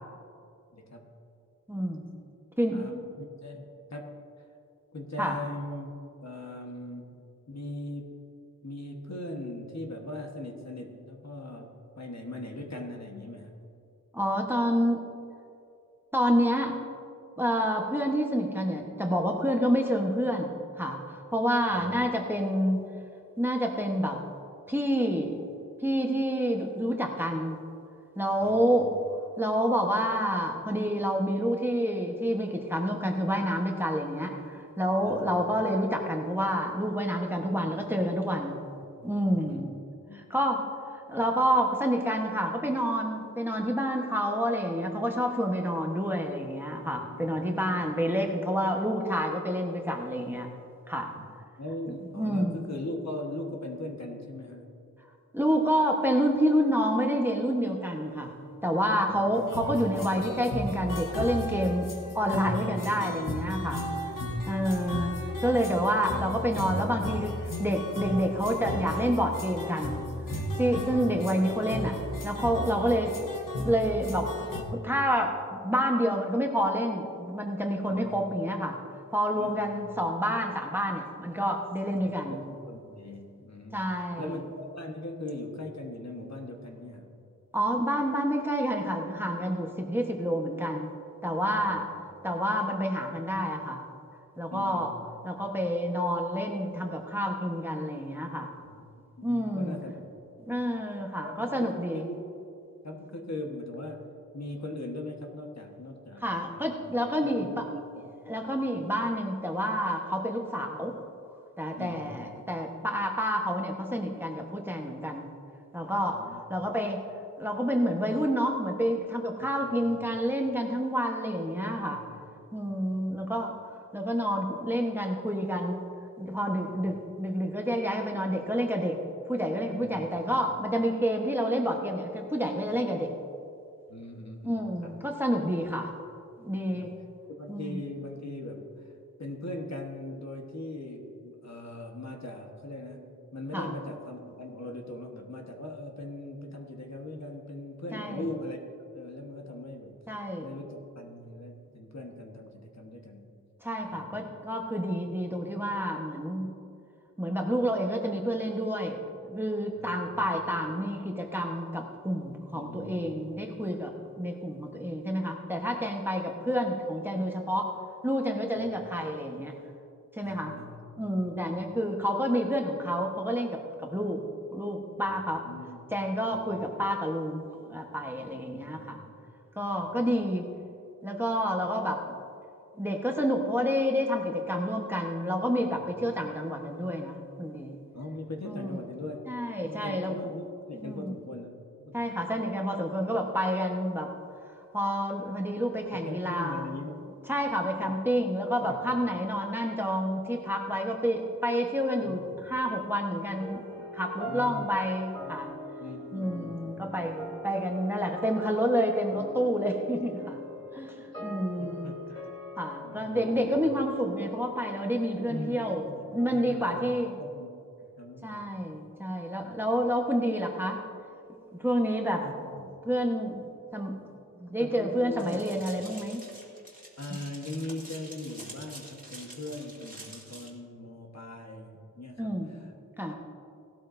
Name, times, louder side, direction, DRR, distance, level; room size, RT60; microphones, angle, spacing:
voice 1, 0.7-1.1 2.7-4.2 4.9-8.2 8.6-13.6 21.7-22.0 28.4-28.9 35.0-35.4 37.6-37.8 39.0-39.7 40.1-40.2 47.1-47.3 47.8-47.9 51.2-51.3 51.6-54.8 59.1-59.3 63.9-65.1 70.7-71.3 72.8-72.9 77.8-78.1 79.3-79.8 81.8-87.2 91.6-91.9 94.5-95.0 98.7-100.7 101.2-102.2 102.8-104.1 104.3-106.9 107.4-107.5 108.4-108.6 111.8-112.2 116.1-116.4 119.6-119.8 121.7-122.3 123.1-123.2 126.6-126.8 129.6-130.0 133.9-135.0 136.5-136.9 137.3-138.9 139.2-150.0 150.4-153.3 153.8-154.3 159.8-160.0 162.5-163.2 168.5-168.7 170.2-170.8 171.2-171.7 175.0-175.2 175.4-175.8 176.3-176.6 178.5-179.1 179.8-179.9 185.8-185.9 187.9-189.2 189.5-192.3 195.9-196.9 197.8-198.0 198.6-198.9 202.0-202.4 204.2-204.7 205.8-206.8 211.1-211.2 211.6-212.3 212.8-213.6 215.3-215.6 215.9-216.9 217.2-217.5 217.8-218.5 222.2-222.6 224.6-225.4 227.0-232.4, left 1 dB, 55° left, 2 dB, 1.3 m, -40 dB
voice 2, 1.7-2.0 2.6-2.9 5.2-5.3 14.1-15.0 16.1-16.8 17.4-22.9 23.4-24.2 24.7-25.4 25.8-27.6 28.2-28.9 29.4-38.6 39.0-39.7 40.1-40.7 40.9-50.5 50.9-51.1 52.2-52.6 55.3-58.3 58.6-63.8 64.4-65.1 65.4-70.0 70.3-72.0 72.2-73.1 73.6-74.3 74.7-78.8 79.1-82.4 83.7-84.4 87.5-90.9 91.2-93.9 94.4-94.9 95.2-98.5 99.2-99.8 100.4-102.0 106.2-107.7 108.0-111.0 111.6-115.3 115.7-117.0 117.4-122.0 122.5-123.6 123.9-125.8 126.2-129.0 129.3-133.1 134.4-135.9 136.4-136.9 137.5-137.8 143.5-143.7 147.9-148.3 150.1-150.5 153.6-156.6 157.2-167.7 168.0-169.5 170.1-170.5 171.0-174.2 174.5-175.4 175.9-179.0 179.6-180.5 181.0-182.2 182.7-187.8 188.4-188.8 189.3-190.1 190.8-191.1 191.9-194.1 194.7-196.7 197.3-205.5 206.1-210.4 210.7-212.0 212.6-215.9 216.1-217.2 218.2-220.8 221.6-223.4 223.7-224.1 224.3-226.2 227.1-227.2 232.2-232.5 233.0-233.1, equal, 5° right, 1 dB, 1.2 m, -29 dB
sound 1, 59.4-74.6, left 1 dB, 80° left, 1.3 m, -34 dB
sound 2, 203.4-216.7, equal, 15° left, 1.9 m, -42 dB
sound 3, 225.2-230.5, right 1 dB, 25° right, 2.0 m, -47 dB
17.5 x 12.5 x 2.7 m, 2.6 s
wide cardioid pair, 75°, 32 cm